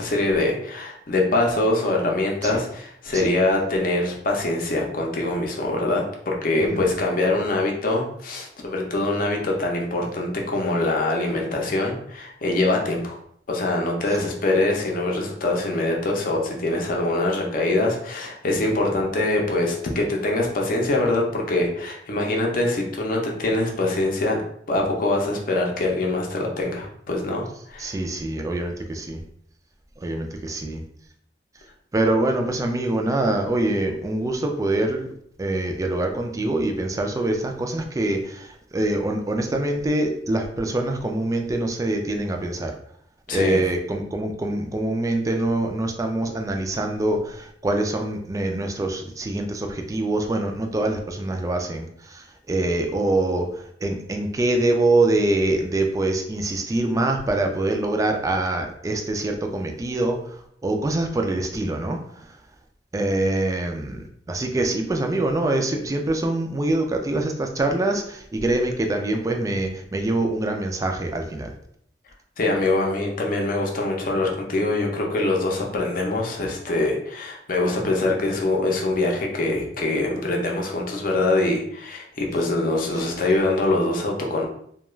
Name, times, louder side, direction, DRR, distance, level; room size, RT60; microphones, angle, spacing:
voice 1, 0.0-13.2 13.5-24.4 24.7-28.0 43.3-43.6 72.4-84.4, left 2 dB, 50° left, 0 dB, 0.6 m, -24 dB
voice 2, 27.8-29.2 30.0-30.8 31.9-35.1 35.4-42.7 43.3-60.2 60.6-62.0 62.9-71.5 82.9-83.1, right 2 dB, 20° right, 4 dB, 0.3 m, -24 dB
2.3 x 2.2 x 3.0 m, 0.67 s
head